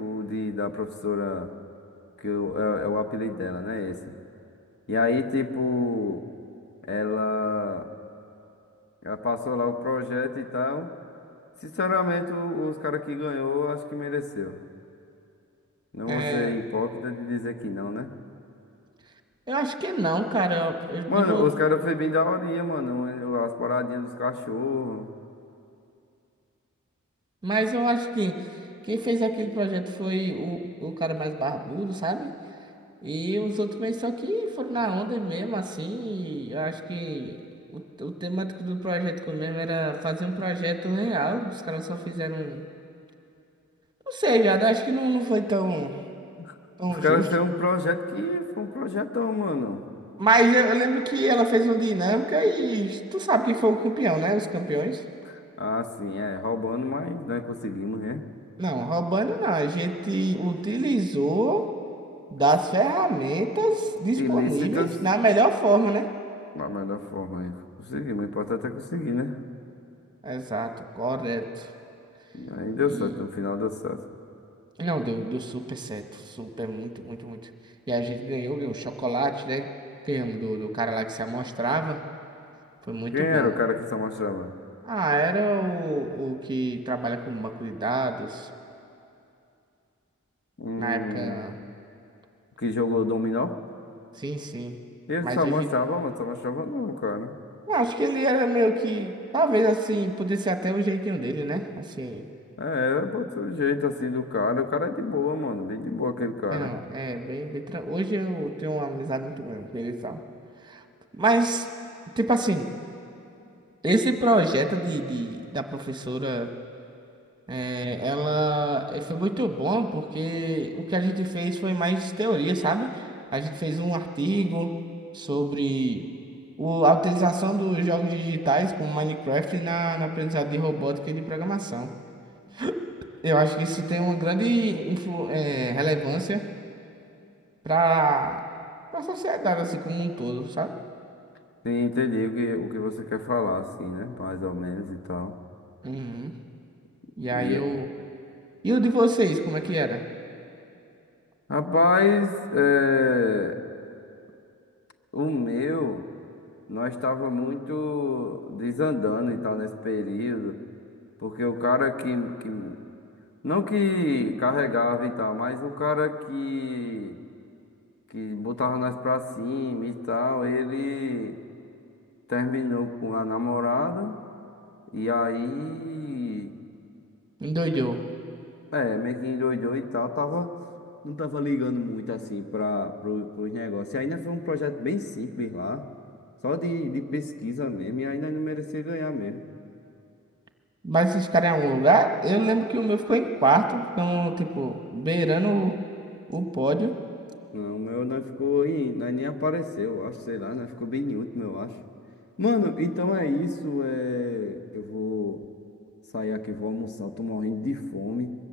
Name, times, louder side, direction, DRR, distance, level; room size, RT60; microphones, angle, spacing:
voice 1, 0.0-1.5 2.2-4.0 4.9-6.2 6.9-7.9 9.0-10.9 11.6-14.6 15.9-18.1 21.1-25.1 46.4-46.6 46.9-49.8 55.6-58.2 64.2-64.9 66.5-69.3 72.3-74.0 83.1-84.5 90.6-91.4 92.6-93.5 95.1-97.3 102.6-106.8 141.6-145.4 147.3-147.7 151.5-153.6 155.1-156.0 156.7-160.5 161.2-162.8 163.4-167.2 168.1-171.4 172.3-174.2 174.9-176.5 177.8-177.9 178.7-180.5 181.0-185.8 186.4-189.4 197.5-201.7 202.4-205.4 206.1-208.3, left 3 dB, 50° left, 7 dB, 1.0 m, -27 dB
voice 2, 16.1-16.5 19.5-21.5 27.4-28.4 28.9-32.3 33.0-37.4 37.7-42.6 44.1-46.0 46.8-47.2 50.2-55.0 58.6-61.7 62.3-66.1 70.2-71.7 72.8-73.1 74.8-77.4 77.9-79.7 80.0-82.0 82.9-83.5 84.8-88.5 90.8-91.6 94.2-94.8 95.2-95.7 97.7-102.3 106.5-110.2 110.7-110.8 111.1-111.7 112.2-112.7 113.8-116.5 117.5-124.7 125.1-126.0 126.6-131.9 132.5-132.8 133.2-136.4 137.6-138.4 138.9-140.7 145.8-146.3 147.2-147.9 148.6-150.0 177.4-178.0 190.8-195.8 196.3-196.9, right 2 dB, 20° right, 7 dB, 1.0 m, -25 dB
23.5 x 22.0 x 7.2 m, 2.7 s
head